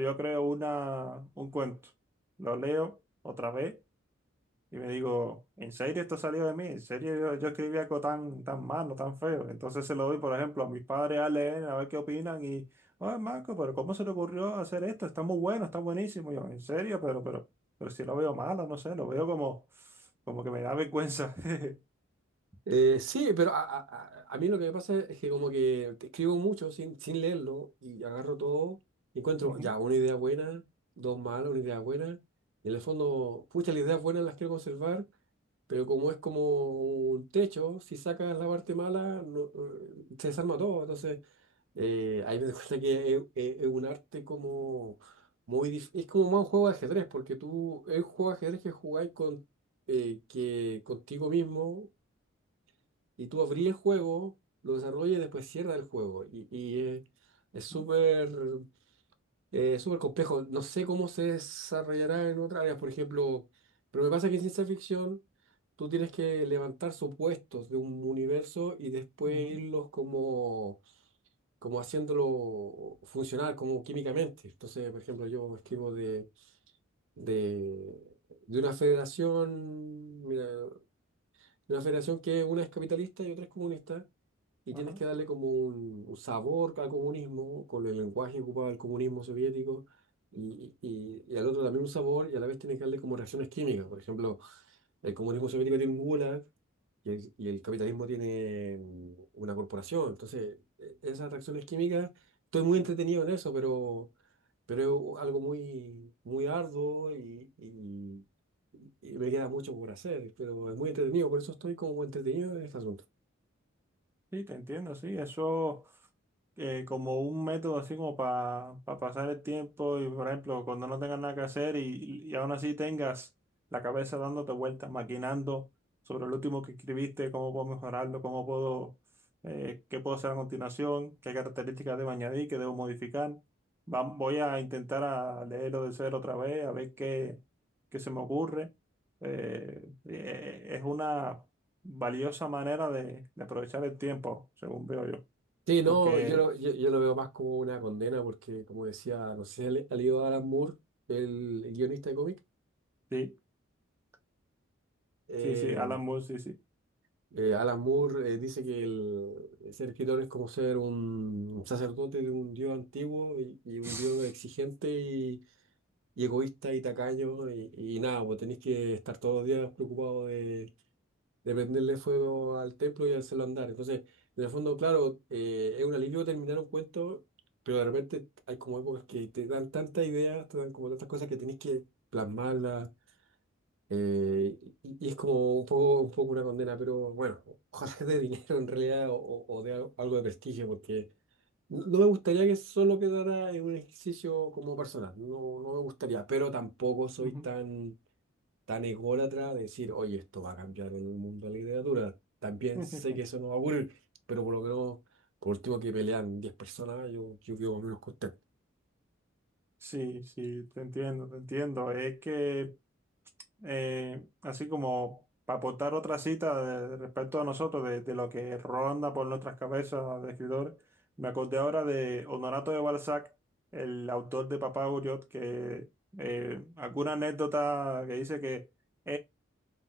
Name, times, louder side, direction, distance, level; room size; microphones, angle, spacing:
voice 1, 0.0-1.8 2.4-3.0 3.2-3.8 4.7-12.7 13.0-17.4 17.8-19.6 20.3-21.8 29.4-29.7 57.7-57.8 69.3-69.6 84.7-85.0 114.3-115.8 116.6-123.3 123.7-125.7 126.1-128.9 129.4-133.4 133.9-137.4 137.9-138.7 139.2-141.4 141.8-145.2 145.9-146.4 153.1-153.4 155.4-156.6 163.8-164.3 197.2-197.5 202.8-203.2 209.8-212.8 213.6-215.2 215.5-220.8 221.2-223.3 223.7-225.9 226.1-228.7 229.1-229.2, right 1 dB, 10° right, 0.3 m, -34 dB
voice 2, 22.7-28.8 29.1-30.6 31.0-32.2 32.6-35.0 35.7-41.2 41.8-45.1 45.5-49.4 49.9-51.9 53.2-54.3 54.6-57.0 57.5-58.7 59.5-63.4 63.9-65.2 65.8-70.7 71.6-74.3 74.6-76.3 77.2-78.1 78.5-80.7 81.7-84.0 84.7-89.8 90.3-94.6 95.0-96.4 97.1-102.1 102.5-104.1 104.7-108.2 108.8-113.0 145.7-150.7 151.1-152.4 155.3-156.0 157.3-165.4 166.2-170.7 171.4-174.0 174.4-177.2 177.7-178.2 178.5-181.8 182.1-182.9 183.9-191.1 191.7-197.9 198.7-202.1 202.4-203.9 204.3-205.0 205.4-208.3, right 4 dB, 70° right, 0.5 m, -32 dB
2.5 x 2.0 x 3.6 m
head